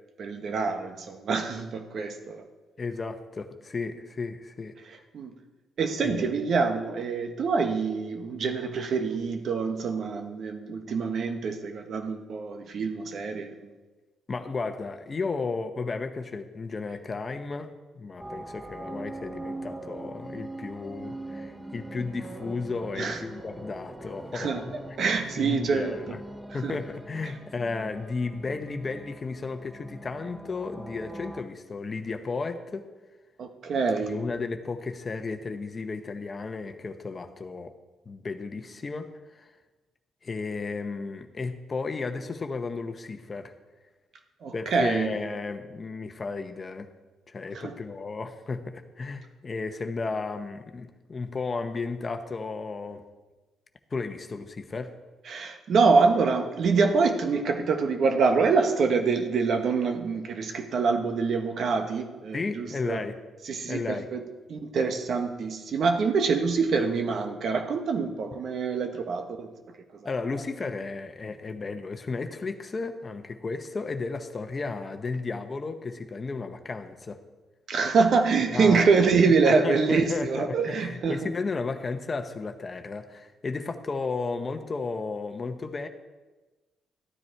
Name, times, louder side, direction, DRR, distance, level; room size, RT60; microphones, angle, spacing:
voice 1, 0.2-2.4 4.9-5.3 5.8-13.7 23.0-23.2 24.3-26.2 26.5-26.8 27.2-27.4 33.4-34.3 44.4-45.2 47.5-47.7 55.2-63.0 63.4-69.5 70.0-70.2 77.7-81.3, right 4 dB, 60° right, 6 dB, 1.3 m, -25 dB
voice 2, 2.8-4.7 6.0-6.3 14.3-24.7 25.4-26.2 26.5-32.8 34.0-37.7 38.1-39.5 40.2-43.5 44.5-46.9 47.3-53.0 53.9-54.9 62.3-63.2 63.7-64.1 70.0-77.2 78.5-78.9 79.4-85.9, left 4 dB, 35° left, 7 dB, 1.0 m, -34 dB
sound 1, 18.2-31.4, right 2 dB, 10° right, 1.1 m, -42 dB
13.5 x 9.7 x 4.6 m, 1.2 s
cardioid pair, 90°, 0 cm